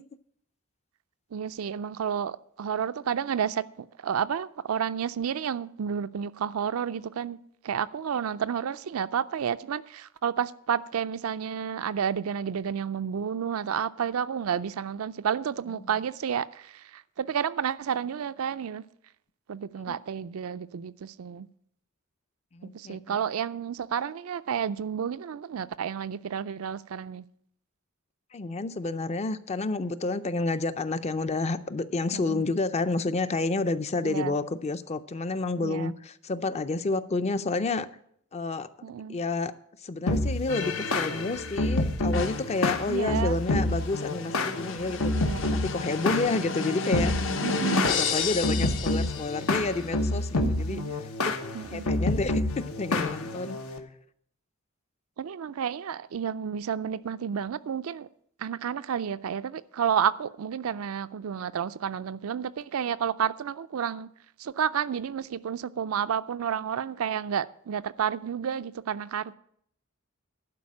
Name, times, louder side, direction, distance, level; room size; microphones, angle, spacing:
voice 1, 1.3-3.6 4.0-7.4 7.6-16.7 17.2-18.8 19.5-21.5 22.7-27.2 32.1-32.4 34.0-34.3 35.6-35.9 38.8-39.2 42.9-43.3 45.1-45.4 47.4-47.8 50.4-50.9 51.5-51.9 55.2-58.1 58.4-64.1 64.4-69.3, right 8 dB, 80° right, 0.4 m, -31 dB
voice 2, 22.5-23.3 28.3-37.9 38.3-38.7 39.1-39.5 39.8-45.1 45.4-47.1 47.5-51.4 51.7-53.6, left 3 dB, 30° left, 0.4 m, -30 dB
sound 1, 40.1-53.8, left 2 dB, 90° left, 1.2 m, -29 dB
sound 2, 42.1-49.7, left 4 dB, 60° left, 0.9 m, -33 dB
11.5 x 4.8 x 8.5 m
head